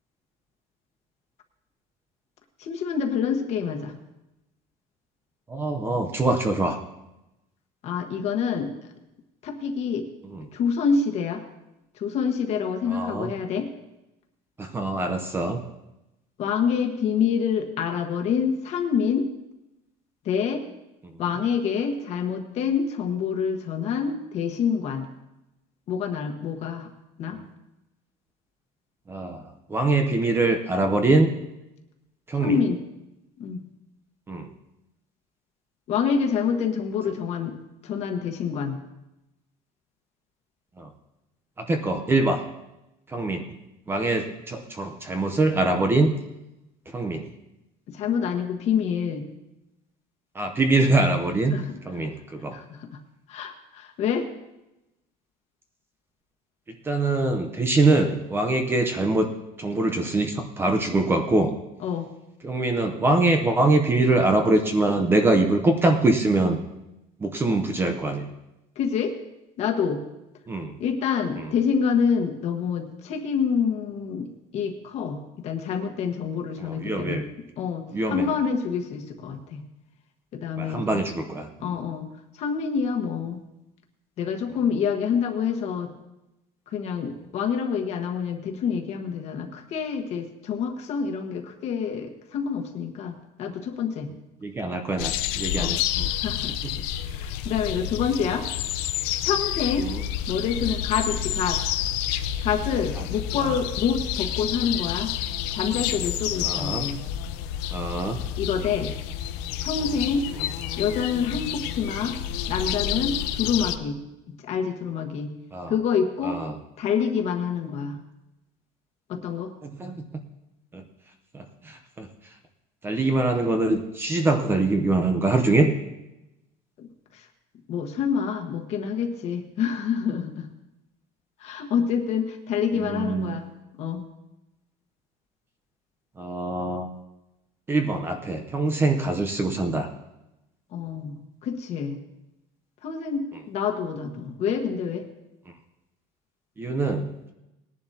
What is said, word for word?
심심한데 밸런스 게임 하자. 어, 어, 좋아, 좋아, 좋아. 아, 이거는 토픽이 음. 조선시대야. 조선시대라고 생각하고 어, 해야 돼. 어, 알았어. 왕의 비밀을 알아버린 상민 대 음. 왕에게 잘못된 정보를 전한 대신관. 뭐가 나, 뭐가 나? 아, 왕의 비밀을 알아버린 평민. 상민. 음. 음. 왕에게 잘못된 정보를 정한, 전한 대신관. 어. 앞에 거 일 번 평민. 왕의 저, 저, 잘못을 알아버린 평민. 잘못 아니고 비밀. 아, 비밀을 알아버린 평민. 그거. 왜? 일단은 대신은 왕에게 잘못 정보를 줬으니까 바로 죽을 것 같고, 어. 평민은 왕의 왕의 비밀을 알아버렸지만 내가 입을 꾹 닫고 있으면 목숨은 부지할 거 아니야. 그지? 나도. 음, 일단 음, 대신가는 너무 책임이 커. 일단 잘못된 정보를 어, 전했기 위험해, 때문에 어, 한 위험해. 번에 죽일 수 있을 것 같아. 그 말 한 다음에 방에 죽을 거야. 어, 어, 상민이야 뭐 내가 조금 이야기한다고 해서 그냥 왕이라고 얘기 안 하고 그냥 대충 얘기하면 되잖아. 크게 이제 정확성 이런 게 크게 상관없으니까 나도 첫 번째. 얘기 안 할 거야, 나. 얘기 안 해. 그다음에 이거 두 번째야. 평생 음, 노래 쓰는 갓 있지 갓. 갓을 못, 벌, 못 벗고 사는 거야. 잠잘 때도 쓰고 아, 있어. 아, 이거 대 평생 여자는 한복 치마, 남자는 두루마기. 알지 두루마기. 아, 그거 입고 아. 달리기만 하는 거야. 어떤 거? 달리기만 하는 거는 쉬지도 않고 달리기만 하는 거야, 하루 종일? 뭐 설마 먹기는 하겠지. 어쨌든 달리기만 하는 음, 거야. 어. 어, 일 번 앞에 평생 갓을 쓰고 산다. 어. 그치. 평생 음, 나도 나도. 왜? 근데 왜? 음. 이유는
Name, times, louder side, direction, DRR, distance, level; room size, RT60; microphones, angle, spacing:
voice 1, 2.6-3.9 7.8-8.7 9.4-10.1 10.5-11.4 11.9-13.7 16.4-19.3 20.2-20.6 21.2-25.1 25.9-26.9 27.2-27.4 32.4-32.8 33.4-33.6 35.9-37.6 37.8-38.8 47.9-49.2 51.5-51.8 52.5-52.9 53.3-54.3 61.8-62.1 68.7-69.2 69.6-70.0 70.8-77.2 77.6-79.6 80.3-81.0 81.6-82.1 82.3-83.4 84.2-85.9 86.7-94.1 95.6-95.8 96.1-96.8 97.1-98.5 99.2-99.9 100.3-101.6 102.4-105.1 105.5-107.0 108.4-108.9 109.6-110.3 110.8-112.1 112.5-114.0 114.4-115.3 115.7-116.4 116.8-118.0 119.1-119.5 126.8-126.9 127.1-127.3 127.7-130.5 131.4-133.5 133.8-134.1 140.7-142.0 142.8-145.1, left 6 dB, 45° left, 3 dB, 1.4 m, -27 dB
voice 2, 5.5-6.8 10.3-10.5 12.8-13.3 14.6-15.6 27.3-27.5 29.1-31.3 32.3-32.6 34.3-34.5 40.8-40.9 41.6-42.4 43.1-43.4 43.9-46.1 46.9-47.3 50.3-51.5 51.9-52.6 56.7-59.3 59.6-61.5 62.4-66.6 67.2-68.3 70.5-70.8 71.4-71.5 76.6-77.3 77.9-78.3 80.6-81.5 94.4-96.1 96.6-96.7 99.8-100.0 103.0-103.1 103.4-103.5 106.4-106.9 107.7-108.2 115.5-115.7 116.2-116.6 119.6-120.0 120.7-120.8 121.3-122.1 122.8-125.7 132.8-133.4 136.2-137.0 137.7-139.9 146.6-147.1, right 2 dB, 15° right, 5 dB, 0.7 m, -24 dB
sound 1, 95.0-113.8, left 11 dB, 85° left, 0.7 m, -29 dB
19.5 x 11.0 x 2.8 m, 0.94 s
cardioid pair, 175°, 16 cm